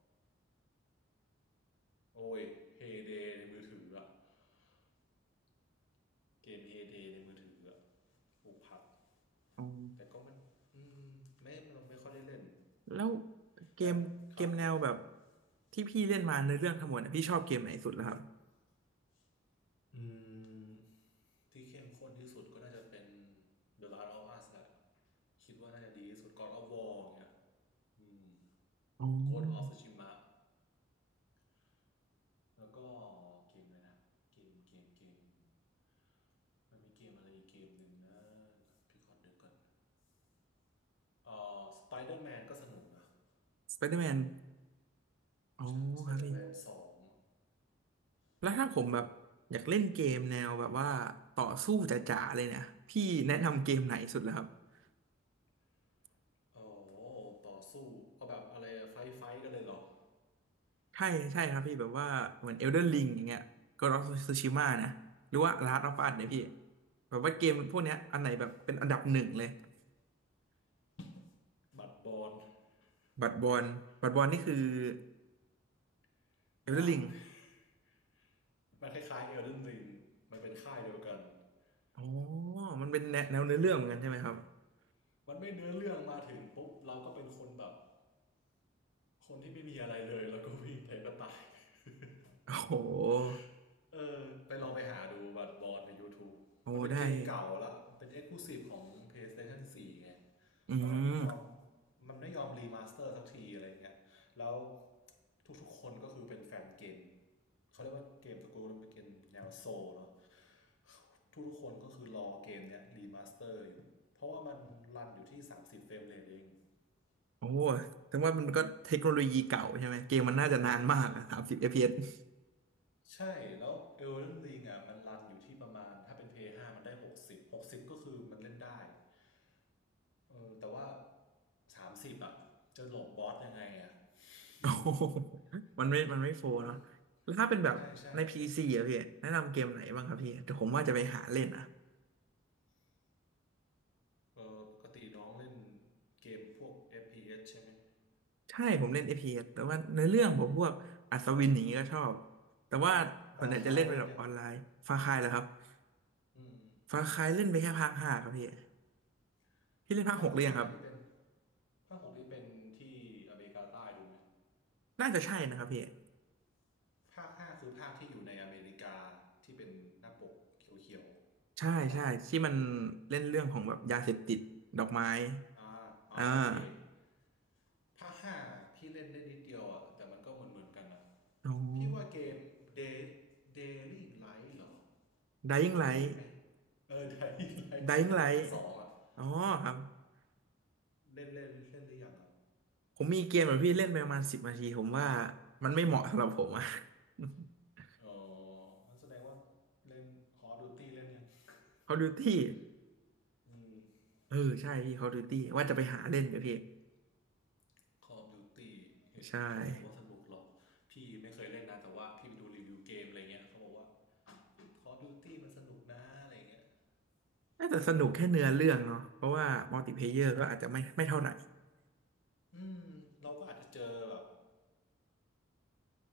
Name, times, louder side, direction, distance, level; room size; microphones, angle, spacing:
voice 1, 2.1-4.8 6.4-7.8 8.4-8.9 9.5-9.6 10.0-10.5 10.7-12.6 13.6-14.1 14.4-14.6 19.9-20.9 21.5-23.5 23.8-24.7 25.4-27.3 28.0-28.5 29.3-30.3 32.6-34.0 34.4-35.3 36.7-38.6 39.1-39.6 41.2-43.1 45.7-47.2 56.5-60.0 71.0-71.3 71.7-73.1 74.8-75.0 76.7-77.6 78.2-78.3 78.8-80.0 80.3-81.4 83.6-83.7 85.3-87.9 89.2-92.4 93.1-93.5 93.9-101.6 102.0-104.8 105.4-107.2 107.7-116.6 123.0-129.4 130.3-131.1 131.7-134.9 136.5-136.8 137.8-138.3 144.4-145.9 146.2-147.8 153.4-154.2 156.3-156.8 160.2-161.0 161.9-164.3 167.1-171.2 171.9-172.1 175.6-176.8 178.0-181.1 181.7-184.9 185.8-186.3 186.9-189.0 191.0-192.4 197.3-197.4 198.0-199.5 199.8-201.7 203.5-203.9 208.0-213.9 214.3-216.7 222.5-224.4, left 3 dB, 85° left, 1.0 m, -48 dB
voice 2, 9.6-9.9 12.9-13.3 13.8-14.1 14.4-15.0 15.7-18.3 29.0-29.7 43.8-44.3 45.6-46.6 48.4-49.1 49.5-54.5 60.9-63.4 63.8-65.0 65.3-66.5 67.1-69.6 73.2-75.0 76.7-77.1 82.0-84.4 92.5-93.4 96.7-97.3 100.7-101.3 117.4-122.2 134.6-135.3 135.5-136.8 137.3-137.8 138.1-141.7 148.5-150.8 151.1-152.2 152.7-155.5 156.9-158.6 159.9-160.7 165.0-165.9 171.6-174.5 174.7-175.5 176.2-176.7 181.4-182.0 185.4-186.2 187.8-188.5 189.2-189.9 193.0-195.4 195.6-196.8 197.2-197.5 197.8-197.9 201.9-202.6 204.3-206.7 209.2-209.8 217.6-221.4, right 6 dB, 80° right, 0.4 m, -33 dB
8.4 x 5.4 x 5.3 m
head